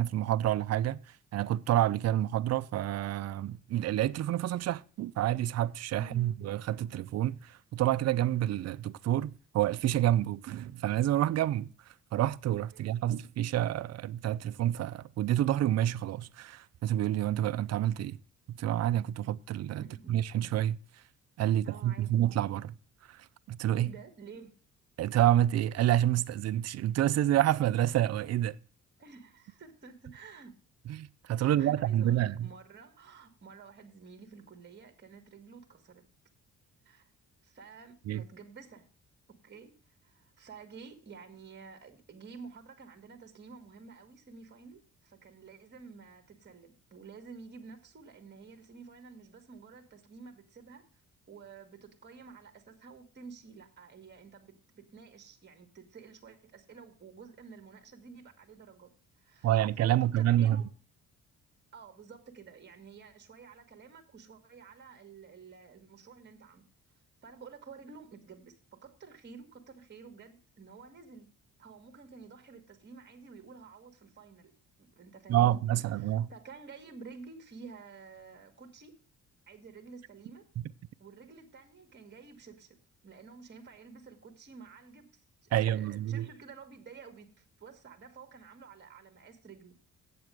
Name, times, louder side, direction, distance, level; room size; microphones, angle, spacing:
voice 1, 0.0-11.7 12.1-18.2 18.5-20.8 21.4-22.7 23.1-23.9 25.0-28.6 30.9-32.5 38.1-38.2 59.4-60.6 75.3-76.3 85.5-86.3, right 12 dB, 55° right, 0.5 m, -28 dB
voice 2, 19.8-20.1 21.6-22.2 23.8-24.5 29.0-30.5 31.4-36.0 36.8-37.1 37.4-38.9 39.4-39.7 40.0-50.9 51.3-58.9 59.2-60.7 61.7-66.6 67.2-71.3 71.6-74.5 74.8-75.6 75.9-79.0 79.5-80.5 81.0-82.8 83.0-89.8, right 5 dB, 35° right, 1.7 m, -51 dB
8.5 x 7.0 x 6.2 m
cardioid pair, 90°, 30 cm